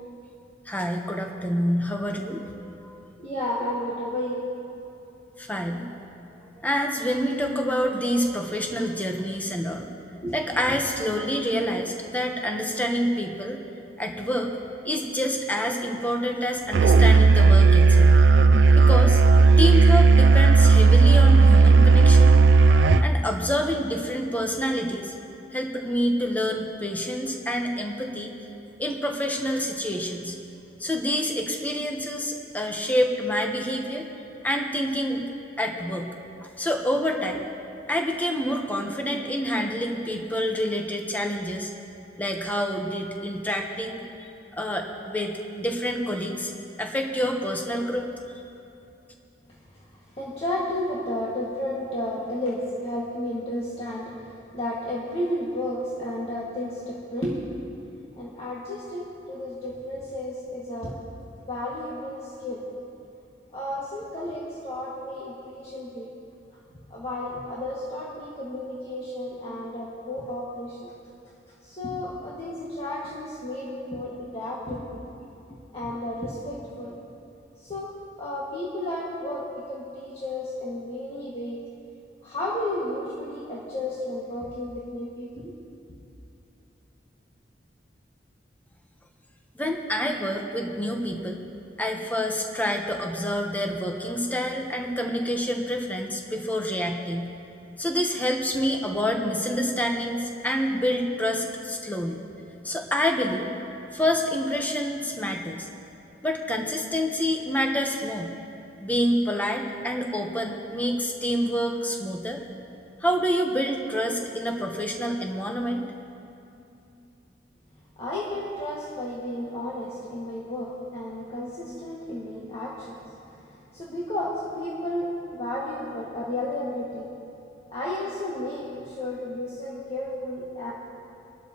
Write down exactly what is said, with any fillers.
Hi, good afternoon. How are you? Yeah, I'm good. How are you? Fine. As when we talk about these professional journeys and all, like I slowly realized that understanding people at work is just as important as understanding the work itself. Because teamwork depends heavily on human connection and observing different personalities helped me to learn patience and empathy in professional situations. So these experiences uh, shaped my behavior and thinking at work. So over time, I became more confident in handling people related challenges like how did interacting uh, with different colleagues affect your personal growth. Interacting with the different uh, colleagues helped me understand that everyone works and uh, thinks differently, and adjusting to these differences is a valuable skill. Uh, some colleagues taught me efficiently, while others taught me communication and uh, cooperation. So, uh, these interactions made me more adaptable and uh, respectful. So, uh, people at work become teachers in many ways. How do you usually adjust when working with new people? When I work with new people, I first try to observe their working style and communication preference before reacting. So, this helps me avoid misunderstandings and build trust slowly. So, I believe first impressions matters, but consistency matters more. Being polite and open makes teamwork smoother. How do you build trust in a professional environment? I build trust by being honest in my work and consistent in my actions. So, because people value re- uh, reliability, I also make sure to listen carefully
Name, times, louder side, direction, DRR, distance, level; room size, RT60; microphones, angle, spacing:
voice 1, 0.7-3.1 5.4-5.9 6.4-9.9 10.3-13.6 14.0-14.5 14.8-18.2 18.8-19.2 19.6-22.4 23.0-25.1 25.5-28.3 28.8-30.4 30.8-34.1 34.4-35.2 35.6-36.1 36.6-37.4 37.9-41.7 42.2-44.0 44.5-46.5 46.8-48.1 89.5-91.4 91.8-97.3 97.8-102.2 102.6-103.5 103.9-105.7 106.2-108.3 108.8-112.4 113.0-115.8, equal, 10° left, 2 dB, 0.9 m, -27 dB
voice 2, 3.2-4.5 10.2-10.4 10.7-10.8 50.2-54.1 54.5-57.5 58.2-60.9 61.5-62.6 63.5-66.1 66.9-70.9 71.6-75.0 75.7-77.0 77.6-77.9 78.2-81.6 82.2-85.5 118.0-122.9 123.7-127.1 127.7-130.7, left 1 dB, 35° left, -7 dB, 1.8 m, -32 dB
Musical instrument, 16.7-23.1, right 4 dB, 70° right, 0.4 m, -14 dB
24.5 x 12.0 x 2.9 m, 2.7 s
head